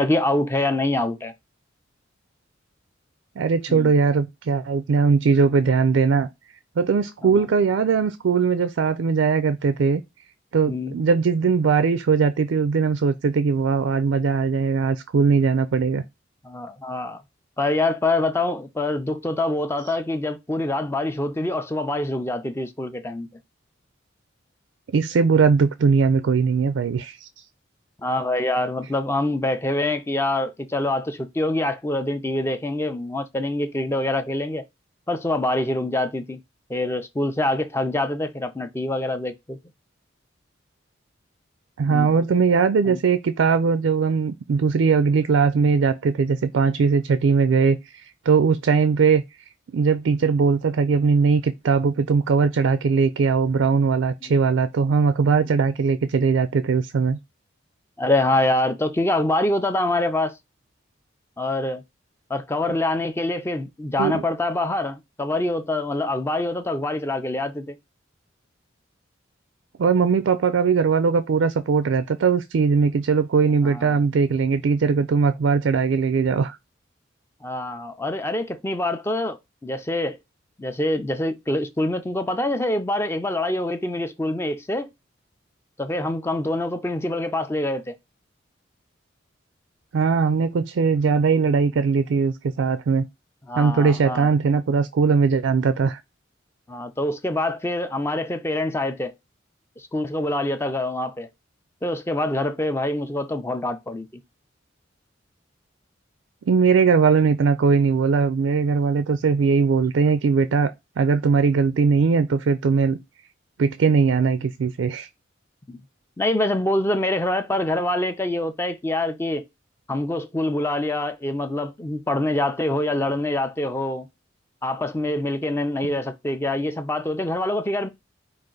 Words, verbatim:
कि आउट है या नहीं आउट है। अरे छोड़ो हम्म। यार, अब क्या इतना उन चीजों पे ध्यान देना। तो तुम्हें स्कूल हाँ। का याद है, हम स्कूल में जब साथ में जाया करते थे, तो हम्म। जब जिस दिन बारिश हो जाती थी उस दिन हम सोचते थे कि वाह आज मजा आ जाएगा, आज स्कूल नहीं जाना पड़ेगा। हाँ हाँ। पर यार पर बताऊं, पर दुख तो तब होता था कि जब पूरी रात बारिश होती थी और सुबह बारिश रुक जाती थी स्कूल के टाइम पे। इससे बुरा दुख दुनिया में कोई नहीं है भाई। हाँ भाई यार, मतलब हम बैठे हुए हैं कि यार कि चलो आज तो छुट्टी होगी, आज पूरा दिन टीवी देखेंगे, मौज करेंगे, क्रिकेट वगैरह खेलेंगे। पर सुबह बारिश ही रुक जाती थी। फिर स्कूल से आके थक जाते थे, फिर अपना टीवी वगैरह देखते थे। हाँ, हम्म। और तुम्हें याद है जैसे किताब, जब हम दूसरी अगली क्लास में जाते थे, जैसे पांचवी से छठी में गए, तो उस टाइम पे जब टीचर बोलता था कि अपनी नई किताबों पे तुम कवर चढ़ा के लेके आओ ब्राउन वाला अच्छे वाला, तो हम अखबार चढ़ा के लेके चले जाते थे उस समय। अरे हाँ यार, तो क्योंकि अखबार ही होता था हमारे पास। और और कवर लाने के लिए फिर जाना तो पड़ता है बाहर। कवर ही होता, मतलब अखबार ही होता तो अखबार ही चला के ले आते थे। और मम्मी पापा का भी, घर वालों का पूरा सपोर्ट रहता था उस चीज में कि चलो कोई नहीं बेटा, हाँ हम देख लेंगे, टीचर को तुम अखबार चढ़ा के लेके जाओ। हाँ। अरे अरे कितनी बार तो, जैसे जैसे जैसे क्ल- स्कूल में तुमको पता है, जैसे एक बार एक बार लड़ाई हो गई थी मेरे स्कूल में एक से। तो फिर हम हम दोनों को प्रिंसिपल के पास ले गए थे। हाँ, हमने कुछ ज्यादा ही लड़ाई कर ली थी उसके साथ में। हम थोड़े हाँ शैतान हाँ थे ना, पूरा स्कूल हमें जानता था। हाँ। तो उसके बाद फिर हमारे फिर पेरेंट्स आए थे। स्कूल को बुला लिया था घर वहाँ पे। फिर उसके बाद घर पे भाई मुझको तो बहुत डांट पड़ी थी। मेरे घर वालों ने इतना कोई नहीं बोला। मेरे घर वाले तो सिर्फ यही बोलते हैं कि बेटा, अगर तुम्हारी गलती नहीं है तो फिर तुम्हें पिट के नहीं आना है किसी से। नहीं, वैसे बोलते तो मेरे घर वाले, पर घर वाले का ये होता है कि यार कि हमको स्कूल बुला लिया, ये मतलब पढ़ने जाते हो या लड़ने जाते हो, आपस में मिलके नहीं नहीं रह सकते क्या, ये सब बात होती है घर वालों को फिक्र।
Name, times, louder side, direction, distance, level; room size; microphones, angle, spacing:
voice 1, 0.0-1.3 3.7-3.9 7.2-7.4 10.7-11.0 16.4-17.2 17.6-23.3 28.0-34.6 35.1-36.4 36.7-39.6 41.9-42.2 42.9-43.0 54.2-54.3 58.0-60.4 61.4-61.8 62.3-67.8 73.6-73.9 77.4-80.2 80.6-84.9 85.8-87.9 93.5-94.3 96.7-99.1 99.8-101.3 101.8-104.1 115.7-115.8 116.2-119.4 119.9-124.1 124.6-127.9, left 1 dB, 15° left, 0.4 m, -25 dB
voice 2, 3.4-6.3 6.8-10.0 10.5-16.0 24.9-27.3 41.8-49.2 49.7-57.2 64.0-64.2 69.8-76.6 89.9-93.1 93.6-96.0 106.5-113.0 113.6-115.1, right 5 dB, 80° right, 0.4 m, -20 dB
4.9 x 2.5 x 3.8 m
head